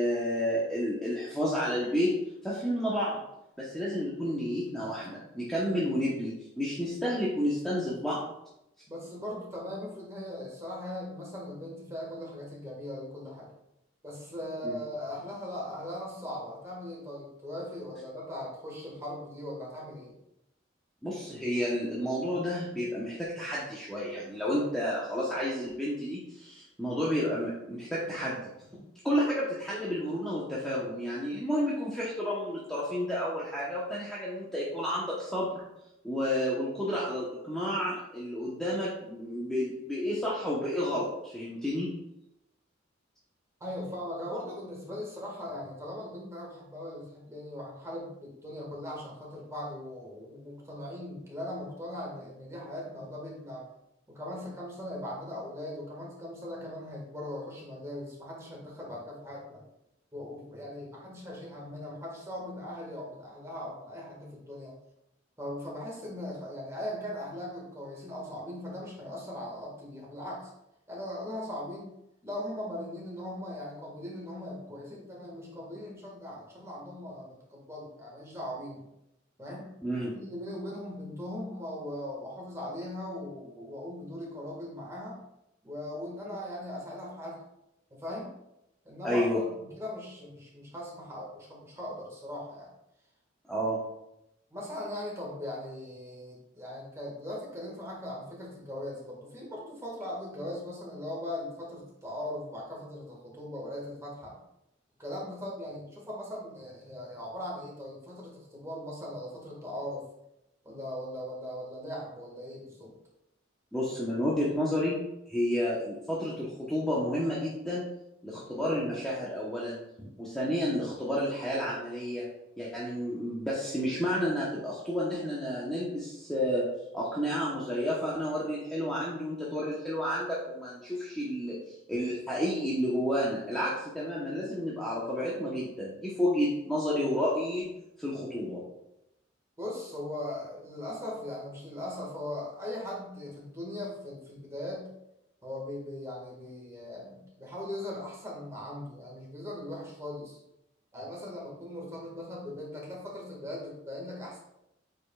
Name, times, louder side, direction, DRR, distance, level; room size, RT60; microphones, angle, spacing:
voice 1, 0.0-2.2 2.4-3.2 3.6-8.2 14.6-14.7 21.0-28.4 29.0-35.6 36.0-41.9 79.8-80.1 89.0-89.4 93.5-93.8 113.7-115.0 115.3-117.8 118.2-119.8 120.2-122.3 122.6-126.7 126.9-137.7 138.0-138.6, equal, 5° left, -7 dB, 1.0 m, -31 dB
voice 2, 5.6-6.1 8.9-13.5 14.0-20.2 43.6-53.6 54.1-59.6 60.1-64.8 65.4-70.5 70.9-71.9 72.2-78.8 79.4-79.7 80.1-85.2 85.6-87.4 87.9-88.3 88.8-92.7 94.5-104.4 105.0-110.0 110.6-112.9 120.0-120.1 139.6-144.9 145.4-150.4 150.9-154.4, left 1 dB, 15° right, -3 dB, 1.8 m, -39 dB
8.1 x 5.1 x 2.4 m, 0.85 s
head